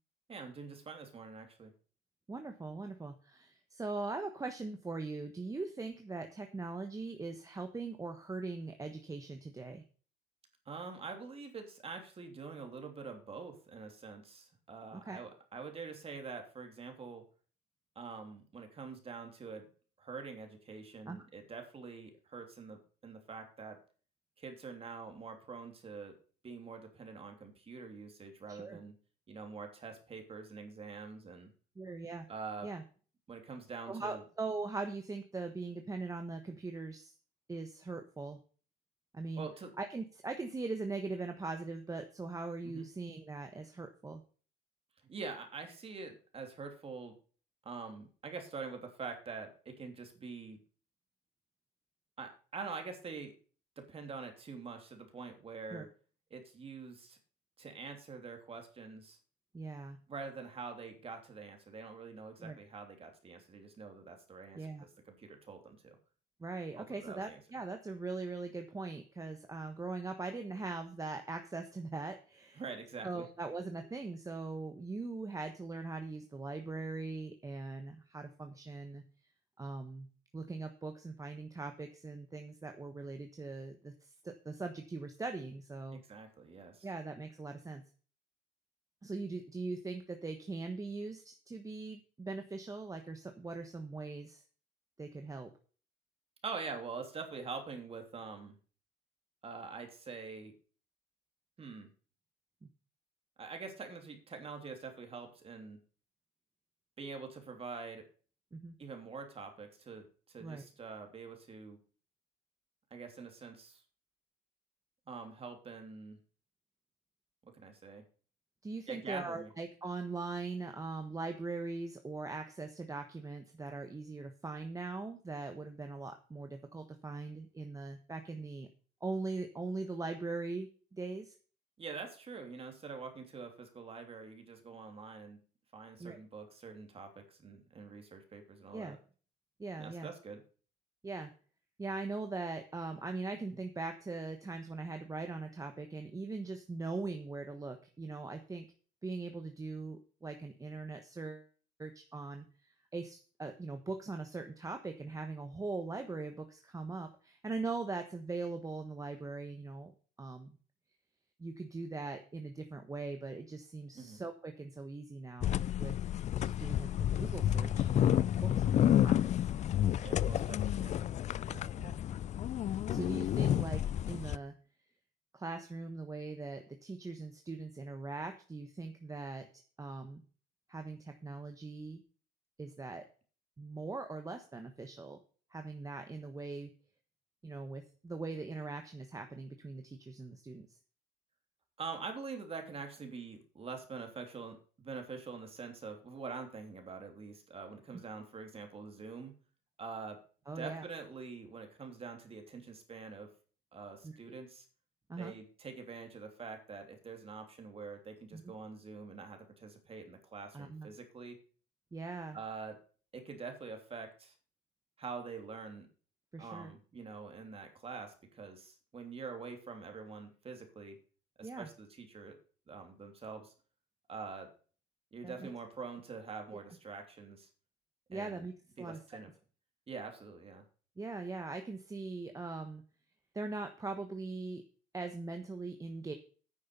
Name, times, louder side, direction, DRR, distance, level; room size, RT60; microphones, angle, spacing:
voice 1, 0.3-1.7 10.7-17.2 17.9-19.7 20.0-23.8 24.4-26.1 26.4-28.9 29.3-31.5 32.3-32.7 33.3-34.2 39.4-39.7 42.6-42.8 45.1-47.1 47.6-50.6 52.2-53.3 53.8-55.9 56.3-57.2 57.6-59.2 60.1-64.6 65.1-66.0 66.8-67.4 72.6-73.3 85.9-86.9 96.4-98.6 99.4-100.5 101.6-101.9 103.4-105.8 107.0-108.0 108.8-111.8 112.9-113.8 115.1-116.2 117.4-118.0 118.9-119.5 131.8-135.4 135.7-139.0 139.8-140.4 163.9-164.2 170.0-171.0 191.8-199.3 199.8-200.2 200.5-203.3 203.7-204.6 205.2-211.4 212.3-212.8 213.1-214.3 215.0-215.9 216.4-221.0 221.4-222.4 222.7-223.5 224.1-224.5 225.1-227.5 228.1-228.5 228.8-229.3 229.9-230.6, right 4 dB, 35° right, 5 dB, 3.0 m, -45 dB
voice 2, 2.3-9.8 14.9-15.2 21.0-21.2 28.5-28.8 31.7-32.3 32.6-32.8 33.9-37.1 37.5-38.4 39.1-39.5 39.8-44.2 55.7-55.9 59.5-60.0 62.4-62.6 64.5-64.8 66.4-72.6 73.0-79.0 79.6-80.1 80.3-86.0 86.8-87.8 89.0-94.4 95.0-95.5 102.6-102.7 108.5-108.7 110.4-110.6 118.6-128.7 129.0-131.3 136.0-136.2 138.7-139.0 139.6-140.1 141.0-141.3 141.8-148.7 149.0-151.5 151.8-159.9 160.2-160.6 161.4-166.0 166.4-169.5 171.5-172.0 172.9-173.8 174.1-174.5 175.3-179.5 179.8-180.2 180.7-182.0 182.6-183.0 183.6-185.2 185.5-186.7 187.4-190.8 200.5-200.8 204.0-204.2 205.1-205.3 208.3-208.4 210.5-210.9 211.9-212.4 216.3-216.7 221.4-221.7 225.2-225.5 228.1-229.2 231.0-232.8 233.3-234.6 234.9-236.1, right 3 dB, 20° right, 6 dB, 1.2 m, -41 dB
sound 1, 165.4-174.4, left 11 dB, 45° left, 0.4 m, -30 dB
9.9 x 6.6 x 6.8 m, 0.39 s
cardioid pair, 110°, 17 cm